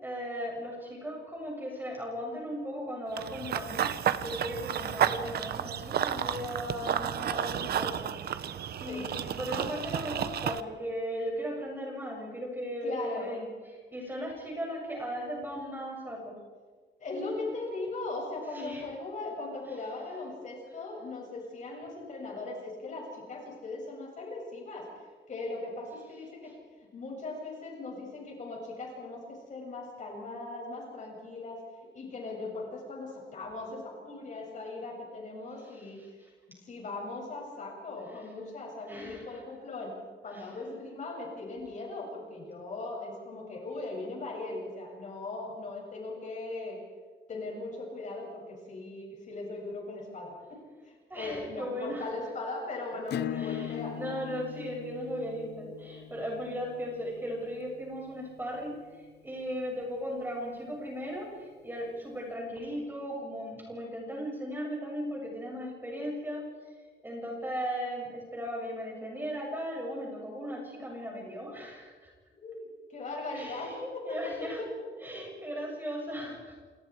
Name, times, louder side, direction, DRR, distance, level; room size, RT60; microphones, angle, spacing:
voice 1, 0.0-3.9 4.2-16.4 18.5-18.8 26.4-26.5 35.6-36.3 38.9-39.4 40.3-40.6 51.1-52.1 53.3-72.1 73.3-74.6 75.0-76.6, equal, 10° right, -2 dB, 7.5 m, -37 dB
Run / Bird vocalization bird call bird song, 3.2-10.6, right 9 dB, 60° right, 1.1 m, -32 dB
voice 2, 4.6-4.9 8.9-9.0 12.8-13.5 17.0-26.5 26.9-31.6 31.9-36.0 36.6-39.9 40.2-46.8 47.3-54.2 72.3-74.2 74.6-74.9 75.1-75.2, left 2 dB, 40° left, -1 dB, 7.6 m, -39 dB
Acoustic guitar / Strum, 53.1-58.3, left 11 dB, 65° left, 0.6 m, -39 dB
29.5 x 28.0 x 4.9 m, 1.5 s
wide cardioid pair, 170°, 18 cm